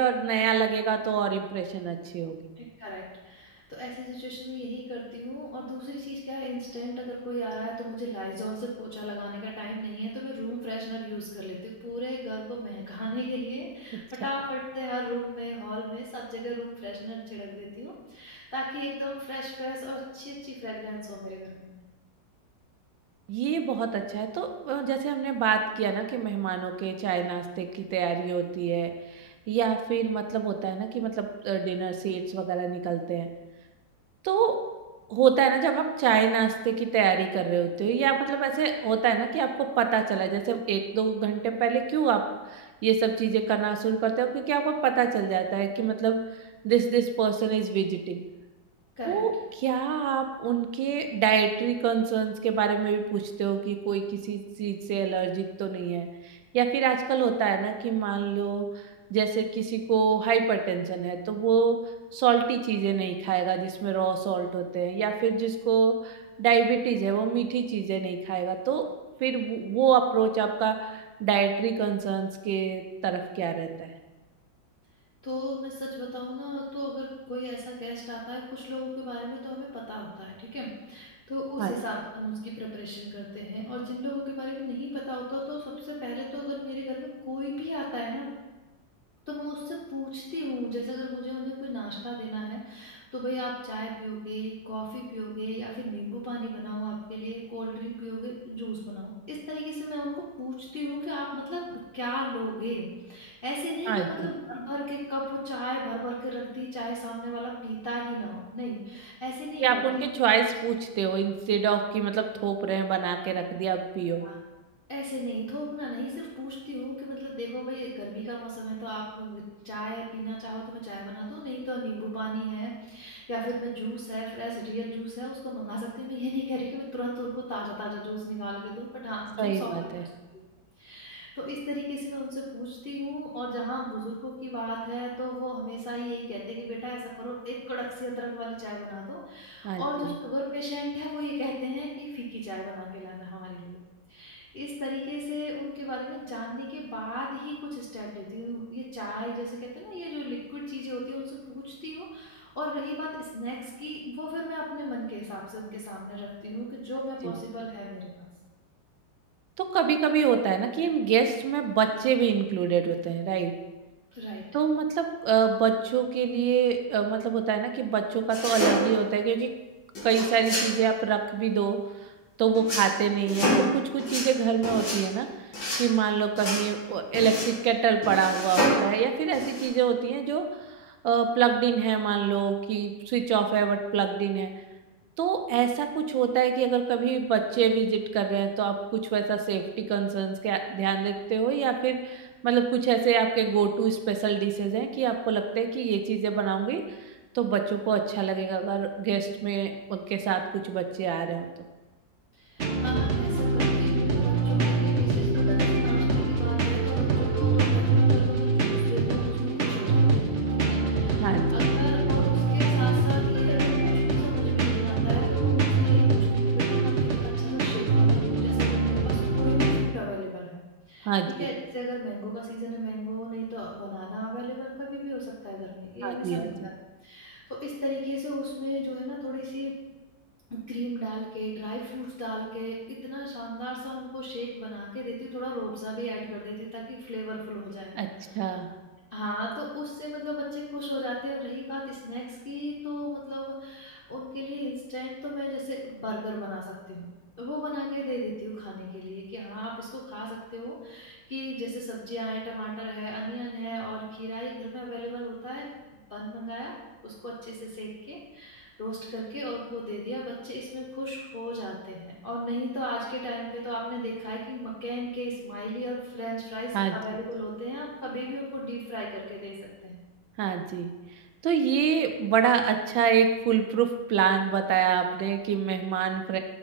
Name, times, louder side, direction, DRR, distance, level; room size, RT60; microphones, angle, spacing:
voice 1, 0.0-2.5 23.3-33.3 34.2-34.6 35.1-42.2 42.5-48.2 49.1-61.8 62.1-68.9 69.2-73.9 81.6-81.7 103.9-104.3 109.6-114.2 129.4-130.0 139.6-140.1 157.2-157.3 159.6-163.5 164.5-169.5 170.0-171.8 172.4-175.3 175.8-184.5 185.2-201.5 211.2-211.7 221.0-221.5 226.0-226.7 238.0-238.1 238.3-238.7 266.7-267.0 270.4-270.9 271.4-276.4, right 7 dB, 80° right, 7 dB, 1.3 m, -26 dB
voice 2, 2.6-21.7 49.0-49.2 75.2-88.3 89.3-110.1 114.2-114.4 114.9-129.9 130.8-143.8 144.1-158.3 164.1-164.4 202.3-210.3 210.7-220.6 220.9-226.8 227.0-229.7 230.5-238.4 239.1-247.1 247.4-256.7 257.0-269.6 269.8-270.0, equal, 55° left, -5 dB, 0.6 m, -35 dB
sound 1, 168.3-169.1 169.9-170.7 172.5-172.9 173.3-173.7 174.0-174.3 174.6-175.0 175.5-175.8 176.4-176.6 177.1-177.6 178.0-178.8 179.3-179.7, equal, 75° left, 2.7 m, -27 dB
sound 2, 202.6-219.8, right 3 dB, 50° right, 0.9 m, -24 dB
6.2 x 4.0 x 5.0 m, 1.1 s
omnidirectional pair, 2.1 m